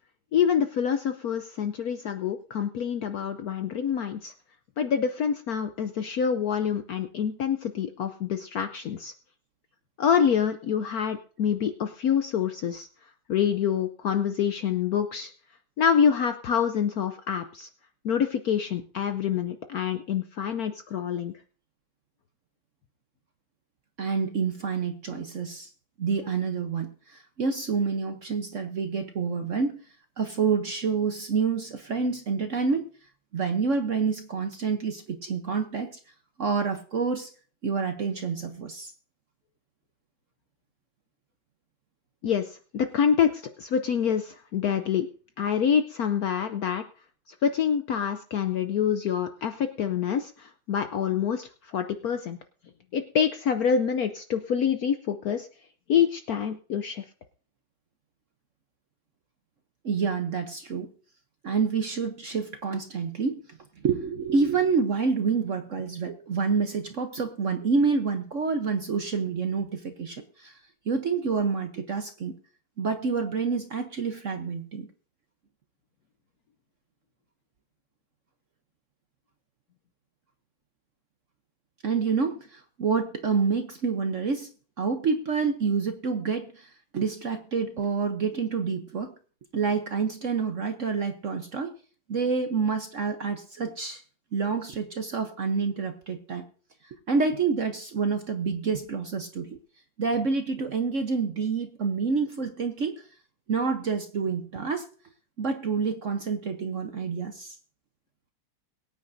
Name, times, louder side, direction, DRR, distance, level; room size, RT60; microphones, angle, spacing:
voice 1, 0.3-4.3 4.8-9.1 10.0-12.9 13.3-15.3 15.8-17.7 18.0-21.3 42.2-45.1 45.4-46.8 47.4-52.4 52.9-55.5 55.9-57.0, left 8 dB, 70° left, 8 dB, 0.9 m, -26 dB
voice 2, 24.0-25.7 26.0-29.8 30.2-32.9 33.3-36.0 36.4-37.3 37.6-38.9 59.8-60.9 61.4-63.4 63.8-70.5 70.9-72.4 72.8-74.9 81.8-84.5 84.8-89.1 89.5-91.7 92.1-94.0 94.3-96.5 97.1-99.6 100.0-103.0 103.5-104.9 105.4-107.6, right 5 dB, 55° right, 7 dB, 0.9 m, -28 dB
22.5 x 9.1 x 2.6 m, 0.40 s
omnidirectional pair, 2.2 m